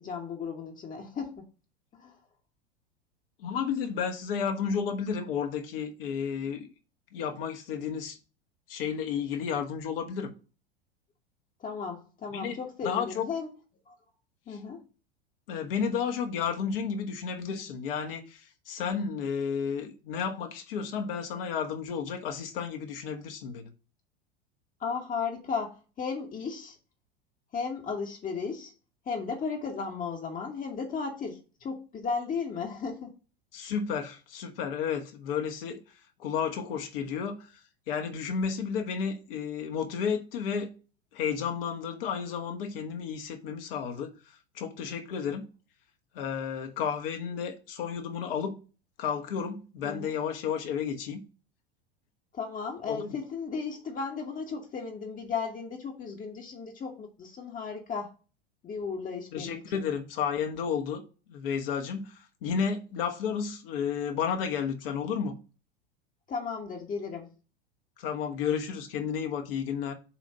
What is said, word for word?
Can bu grubun içine. Olabilir. Ben size yardımcı olabilirim. Oradaki e, yapmak istediğiniz şeyle ilgili yardımcı olabilirim. Tamam, tamam. Beni Çok daha sevinirim. çok Hem hı hı. e, beni daha çok yardımcın gibi düşünebilirsin. Yani sen e, ne yapmak istiyorsan ben sana yardımcı olacak asistan gibi düşünebilirsin beni. Aa, harika. Hem iş, hem alışveriş, hem de para kazanma o zaman, hem de tatil. Çok güzel değil mi? Süper, süper. Evet, böylesi kulağa çok hoş geliyor. Yani düşünmesi bile beni e, motive etti ve heyecanlandırdı. Aynı zamanda kendimi iyi hissetmemi sağladı. Çok teşekkür ederim. Ee, kahvenin de son yudumunu alıp kalkıyorum. Hı Ben de hı. yavaş yavaş eve geçeyim. Tamam. Ee, Olur mu? sesin değişti. Ben de buna çok sevindim. Bir geldiğinde çok üzgündü. Şimdi çok mutlusun. Harika bir uğurlayış benim Teşekkür için. ederim. Sayende oldu Beyzacığım. Yine laflarız. Ee, bana da gel lütfen, olur mu? Tamamdır, gelirim. Tamam, görüşürüz. Kendine iyi bak. İyi günler.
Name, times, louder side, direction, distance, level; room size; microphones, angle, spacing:
voice 1, 0.0-1.4 1.9-2.2 11.6-13.5 13.9-14.0 14.5-14.8 24.8-26.8 27.5-28.7 29.1-33.2 49.8-50.1 52.3-58.1 58.6-59.8 66.3-67.3, left 5 dB, 25° left, 1.0 m, -35 dB
voice 2, 3.4-6.7 7.1-8.2 8.7-10.3 12.3-12.6 12.8-13.3 14.5-14.6 15.5-23.7 33.5-35.8 36.2-37.6 37.9-40.7 41.1-45.5 46.1-48.6 49.0-51.2 52.9-53.1 59.3-61.0 61.3-65.4 68.0-69.9, left 7 dB, 60° left, 1.1 m, -32 dB
7.1 x 2.5 x 5.4 m
figure-of-eight pair, 90°, 32 cm